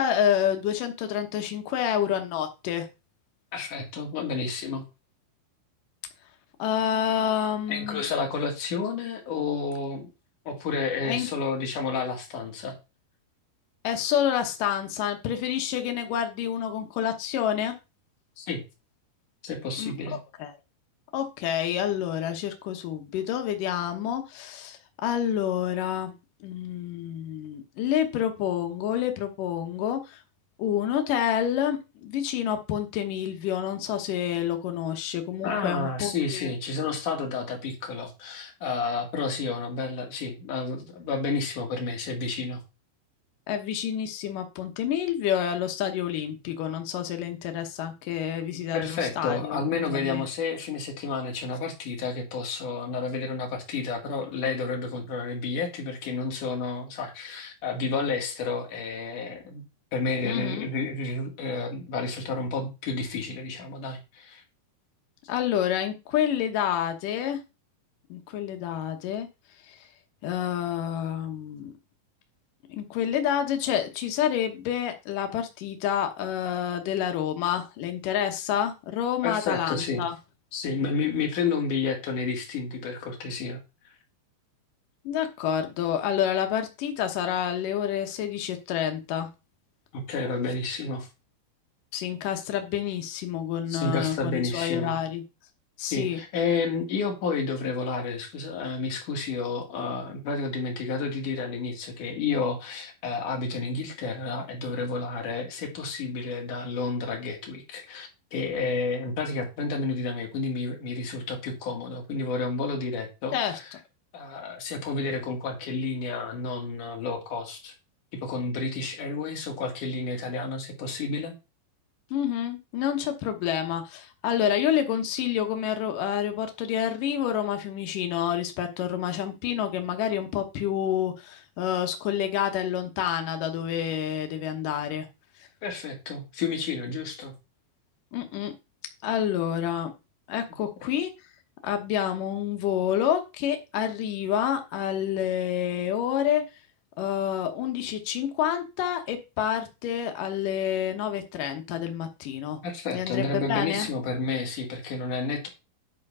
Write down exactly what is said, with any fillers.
eh, duecentotrentacinque euro a notte. Perfetto, va benissimo. È Ehm, inclusa la colazione o... oppure è è, in- solo, diciamo, la, la stanza? è solo la stanza. Preferisce che ne guardi uno con colazione? Sì, se è Mm, possibile. ok. Ok, allora cerco subito, vediamo. Allora, mm, le propongo, le propongo un hotel vicino a Ponte Milvio, non so se lo conosce, comunque è un Ah, sì, sì, ponte. ci sono stato da, da piccolo. Ah, però sì, è una bella... sì, ah, va benissimo per me, se è vicino. È vicinissimo a Ponte Milvio e allo Stadio Olimpico, non so se le interessa anche visitare lo Perfetto, stadio, almeno vediamo quindi se fine settimana c'è una partita che posso andare a vedere una partita, però lei dovrebbe controllare i biglietti perché non sono, sai, eh, vivo all'estero e per me eh, Mhm. eh, eh, va a risultare un po' più difficile, diciamo, dai. Allora, in quelle date, in quelle date, ehm, in quelle date c'è- ci sarebbe la partita, eh, della Roma. Le interessa? Perfetto, sì. Roma-Atalanta. Sì, mi, mi- mi prendo un biglietto nei distinti per cortesia. D'accordo. Allora, la partita sarà alle ore sedici e trenta. Ok, va benissimo. Si incastra benissimo con, Si eh, incastra con i suoi benissimo. orari. Sì, Sì. ehm, io poi dovrei volare, scusa, eh, mi scusi, ho, eh, in pratica ho dimenticato di dire all'inizio che io eh, abito in Inghilterra e dovrei volare, se possibile, da Londra a Gatwick, che è in pratica a trenta minuti da me, quindi mi, mi risulta più comodo, quindi vorrei un volo diretto, Certo. eh, se può vedere con qualche linea non low cost, tipo con British Airways o qualche linea italiana, se possibile. Mhm, non c'è problema. Allora, io le consiglio come aero- aeroporto di arrivo Roma Fiumicino rispetto a Roma Ciampino, che magari è un po' più eh, scollegata e lontana da dove deve andare. Perfetto, Fiumicino, giusto? Mm-mm. Allora, ecco qui abbiamo un volo che arriva alle ore eh, undici e cinquanta e parte alle nove e trenta del mattino. Le Perfetto, andrebbe andrebbe benissimo bene? per me, sì, perché non è netto.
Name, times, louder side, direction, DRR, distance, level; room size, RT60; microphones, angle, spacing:
voice 1, 0.0-2.9 6.6-8.0 11.0-11.3 13.8-17.8 19.8-20.5 21.1-26.1 26.4-30.2 30.6-36.5 43.5-49.6 49.9-50.2 60.2-60.7 65.3-67.4 68.1-69.3 69.7-69.8 70.2-71.7 72.7-80.1 85.1-89.3 91.9-95.2 95.8-96.2 113.3-113.6 122.1-135.1 138.1-138.5 139.0-139.9 140.3-141.1 141.6-146.4 147.0-152.6 152.9-153.9, left 10 dB, 85° left, 5 dB, 1.9 m, -28 dB
voice 2, 3.5-4.8 7.7-10.1 10.4-12.8 18.4-18.6 19.4-20.2 35.4-42.6 48.7-59.6 59.9-64.4 79.2-80.0 80.5-83.6 89.9-91.1 93.7-94.9 95.8-113.6 114.1-117.7 118.1-121.3 135.6-137.3 152.6-155.5, left 4 dB, 50° left, 1 dB, 3.0 m, -30 dB
10.5 x 4.5 x 5.5 m, 0.28 s
omnidirectional pair, 5.6 m